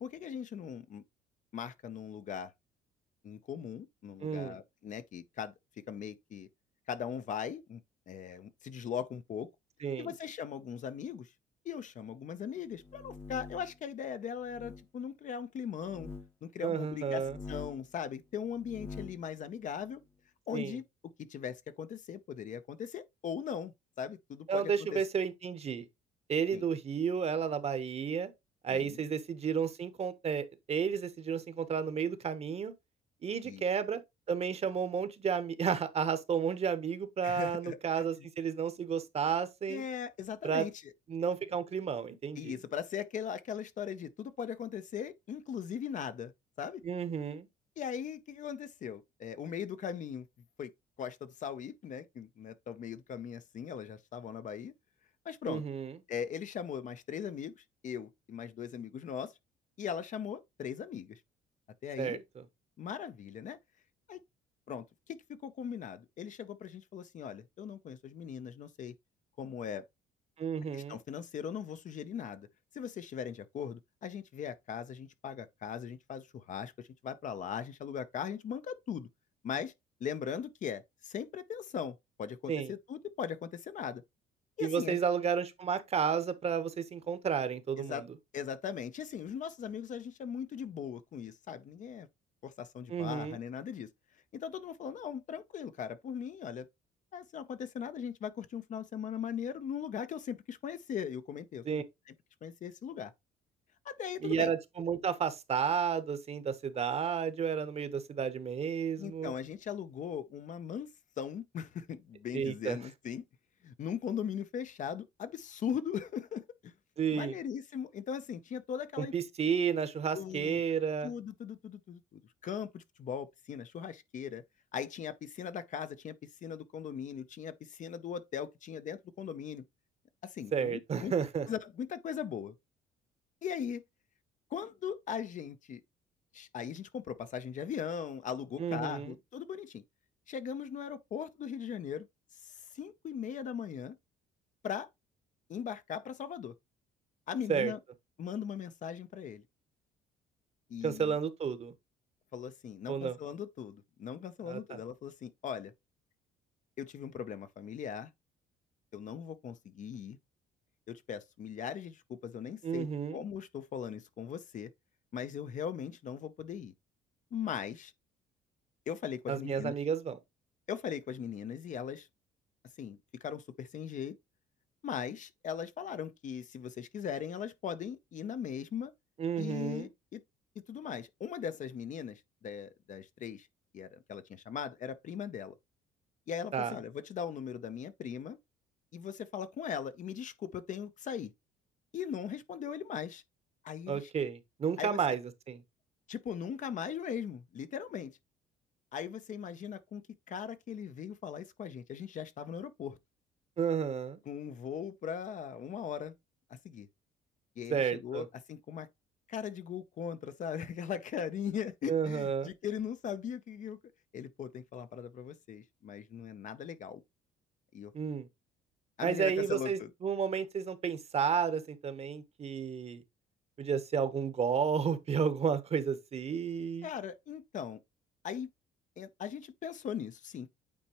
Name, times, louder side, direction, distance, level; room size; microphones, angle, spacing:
voice 1, 0.0-1.0 1.5-2.5 3.2-5.5 5.9-6.5 6.9-7.8 8.1-9.5 10.0-11.3 11.6-16.1 16.4-20.0 20.5-20.8 21.2-25.0 26.5-26.6 28.7-29.0 33.4-33.7 37.2-38.1 39.7-40.7 42.4-46.3 46.6-46.8 47.8-50.3 50.6-50.7 51.0-54.7 55.2-55.6 56.1-59.3 59.8-61.2 61.8-62.2 62.8-63.6 64.1-64.2 64.7-68.9 69.4-69.8 70.7-72.5 72.7-79.1 79.4-79.7 80.0-84.0 84.6-85.0 87.8-88.1 88.3-92.1 92.4-93.9 94.3-96.7 97.1-102.1 102.4-103.1 103.8-104.5 109.0-110.9 111.2-113.2 113.6-116.7 117.1-119.1 120.1-120.6 121.0-124.4 124.7-126.1 126.4-129.6 130.2-131.1 131.5-132.5 133.4-133.8 134.5-135.8 136.3-139.8 140.3-142.1 142.4-144.0 144.6-144.9 145.5-146.5 147.3-147.8 148.2-149.4 150.7-151.1 152.3-155.7 156.8-158.1 158.9-160.2 160.9-164.7 165.1-166.7 167.3-167.9 168.9-169.8 170.7-172.1 172.8-174.1 174.8-178.9 179.4-180.2 180.7-183.5 183.7-185.5 186.3-188.4 188.9-191.3 191.9-193.2 193.6-194.1 194.8-195.0 196.1-198.1 198.9-200.0 200.3-203.0 204.3-206.1 206.5-206.9 207.6-208.9 209.3-213.8 214.1-217.0 217.7-217.9 219.0-219.9 226.8-227.8 228.2-228.5 229.0-230.5, left 8 dB, 50° left, 0.7 m, -39 dB
voice 2, 4.2-4.6 9.8-10.1 16.6-17.4 20.5-20.8 24.5-25.9 26.3-28.3 28.6-32.7 33.2-34.0 34.3-39.8 40.4-40.7 41.1-42.6 46.8-47.5 55.5-55.9 62.0-62.4 70.4-71.0 82.5-82.7 84.6-88.1 92.9-93.4 101.7-101.8 104.2-109.3 112.3-112.8 117.0-117.3 119.0-121.1 130.5-131.5 138.6-139.1 147.5-147.7 150.8-151.7 152.9-153.2 154.5-154.6 162.6-163.2 169.3-170.2 179.2-179.9 186.5-186.7 193.9-195.6 203.6-204.2 207.7-208.3 211.9-212.5 217.9-218.3 219.0-223.0 223.6-226.9, right 7 dB, 40° right, 1.0 m, -32 dB
sound 1, 12.8-13.8 14.5-14.8 15.8-16.3 17.2-17.9 18.5-19.2, left 4 dB, 15° left, 0.8 m, -45 dB
8.6 x 4.2 x 3.0 m
cardioid pair, 110°, 17 cm